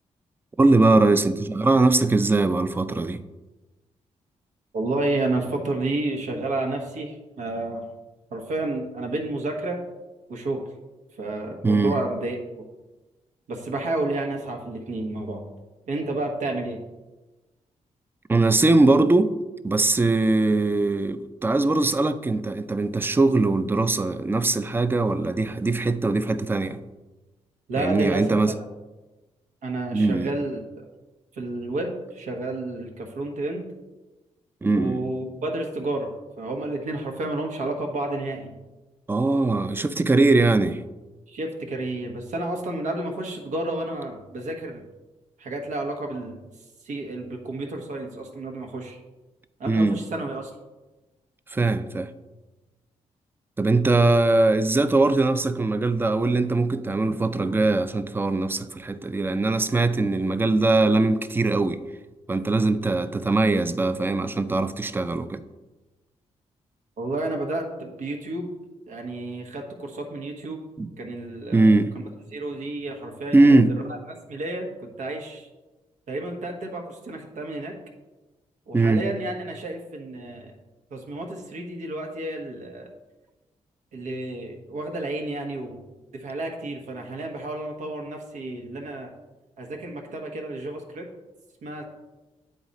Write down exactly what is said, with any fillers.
قول لي بقى يا ريس، انت شغال على نفسك ازاي بقى الفترة دي؟ والله أنا الفترة دي شغال على نفسي آه، حرفيا أنا بين مذاكرة وشغل، فالموضوع امم مضايق. بس بحاول يعني أسعى في الاتنين مع بعض. أنت بقى بتعمل إيه؟ انا سيم برضو، بس آه، كنت عايز برضو اسألك، انت انت انت الشغل والدراسة نفس الحاجة، ولا دي دي في حتة ودي في حتة تانية؟ لا فاهمني؟ يعني انت للأسف لا. مثلا. أنا امم شغال في الويب، شغال كفرونت إند امم وبدرس تجارة، فهما الاتنين حرفيا ما لهمش علاقة ببعض نهائي. اه، شفت كارير يعني. شيفت كارير، بس أنا أصلا من قبل ما أخش تجارة وأنا بذاكر حاجات لها علاقة بالسي بالكمبيوتر ساينس أصلا من قبل ما أخش قبل ما أخش امم ثانوي أصلا. فاهم فاهم. طب انت ازاي طورت نفسك في المجال ده، او إيه اللي انت ممكن تعمله الفترة الجاية عشان تطور نفسك في الحتة دي؟ لان انا سمعت ان المجال ده لامم كتير قوي، فانت لازم ت- تتميز بقى، فاهم؟ عشان تعرف تشتغل وكده. والله انا بدات بيوتيوب، يعني خدت كورسات من يوتيوب. كان ال- قناه امم الزيرو دي حرفيا كانت الراعي امم الرسمي ليا، كنت عايش تقريبا تلات ارباع كورسات انا خدتها من هناك. وحاليا امم يعني انا شايف ان تصميمات ال ثري دي دلوقتي هي ال- اللي واخده العين يعني، ودفع لها كتير. فانا حاليا بحاول انا اطور نفسي، ان انا اذاكر مكتبه كده للجافا سكريبت اسمها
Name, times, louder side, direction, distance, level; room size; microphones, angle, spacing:
voice 1, 0.6-3.2 11.6-12.0 18.3-19.3 19.6-26.8 27.8-28.5 29.9-30.3 34.6-35.0 39.1-40.8 49.7-50.0 51.5-52.1 53.6-61.8 62.3-65.5 70.8-70.9 71.5-71.9 73.3-73.7 78.7-79.0, right 2 dB, 15° right, 0.4 m, -21 dB
voice 2, 4.7-7.8 8.3-9.8 10.3-10.6 11.2-12.4 13.5-15.5 15.9-16.8 27.7-28.5 29.6-30.8 31.3-33.6 34.7-36.1 36.4-38.5 41.3-44.8 45.4-46.4 46.8-49.0 49.6-50.5 67.0-68.5 68.9-70.6 71.0-71.6 72.3-73.6 73.9-75.5 76.1-77.7 78.7-80.5 80.9-82.9 83.9-85.8 86.1-89.1 89.6-91.1 91.6-91.8, right 2 dB, 85° right, 1.2 m, -31 dB
9.7 x 3.9 x 4.1 m
cardioid pair, 85°, 13 cm